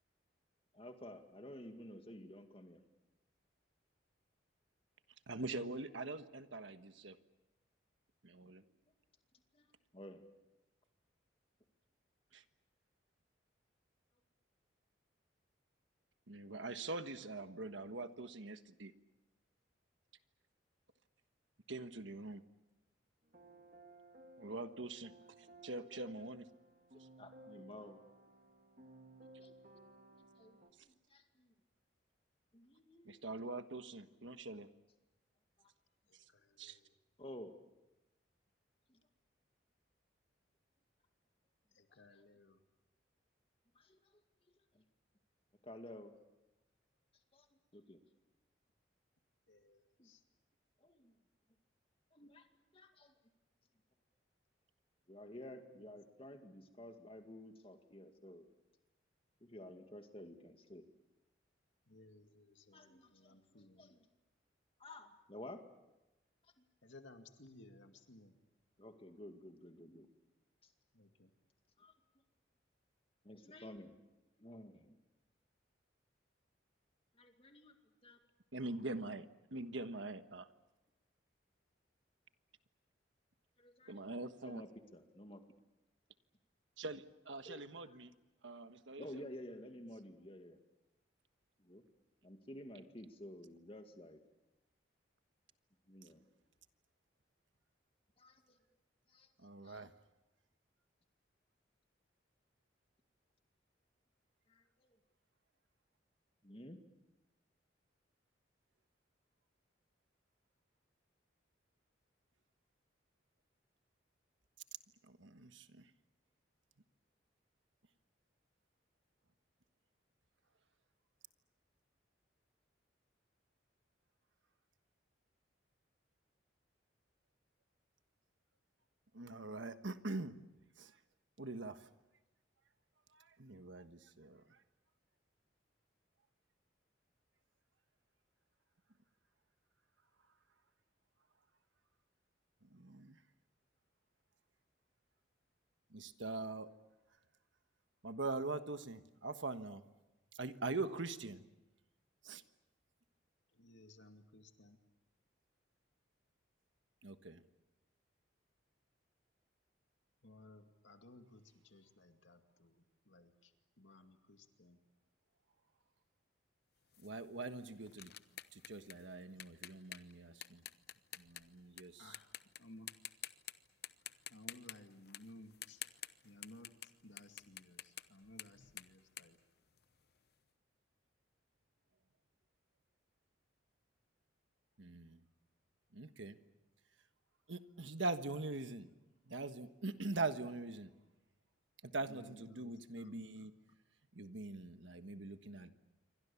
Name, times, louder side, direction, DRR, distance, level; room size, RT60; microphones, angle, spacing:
voice 1, 0.7-2.8 8.4-8.5 9.5-9.7 9.9-10.2 25.5-25.9 27.2-28.0 29.2-31.5 32.5-33.3 35.6-35.7 37.2-37.6 38.9-39.0 41.9-42.0 43.8-44.2 44.7-44.8 45.6-46.1 47.3-47.5 47.7-48.0 50.0-50.1 50.8-51.1 52.1-52.5 52.7-53.1 55.1-58.5 59.4-60.8 62.7-64.0 64.8-65.6 66.6-66.7 68.8-70.1 70.6-70.7 71.8-71.9 73.2-73.9 74.4-75.0 77.1-77.8 78.0-78.2 83.6-84.2 84.4-85.4 87.5-88.0 89.0-90.6 91.6-91.9 92.2-94.2 95.9-96.2 98.2-98.6 99.1-99.3 99.6-99.9 104.5-105.0 106.4-106.8, left 1 dB, 30° left, 6 dB, 2.2 m, -53 dB
voice 2, 5.3-7.2 8.2-8.6 12.3-12.4 16.3-18.9 21.7-22.4 24.4-25.1 25.4-26.5 33.0-34.7 36.1-36.2 36.6-36.8 78.5-80.5 83.9-84.6 86.8-88.1 88.4-89.2 99.4-99.9 115.0-115.9 129.1-130.4 130.8-131.0 131.4-131.9 133.1-134.6 142.6-143.2 145.9-146.7 148.0-149.8 150.3-151.5 152.2-152.4 157.0-157.4 167.0-168.1 168.5-170.6 171.2-172.1 184.8-185.2 185.9-186.4 187.5-188.9 189.3-190.9 191.8-193.5 194.1-195.7, right 3 dB, 85° right, 10 dB, 1.4 m, -43 dB
sound 1, 23.2-30.7, right 2 dB, 45° right, 1.9 m, -59 dB
voice 3, 36.1-36.9 41.7-42.6 49.5-50.2 61.9-64.0 66.8-68.4 70.9-71.3 153.5-154.8 160.2-164.8 172.0-172.3 172.6-172.9 174.3-175.8 176.2-179.4 192.0-193.8, left 1 dB, 80° left, 6 dB, 2.3 m, -59 dB
sound 2, 166.9-171.8 172.1-172.6 172.9-173.5 173.8-176.9 177.2-180.2, left 12 dB, 55° left, 0.9 m, -50 dB
27.5 x 24.5 x 7.2 m, 1.0 s
head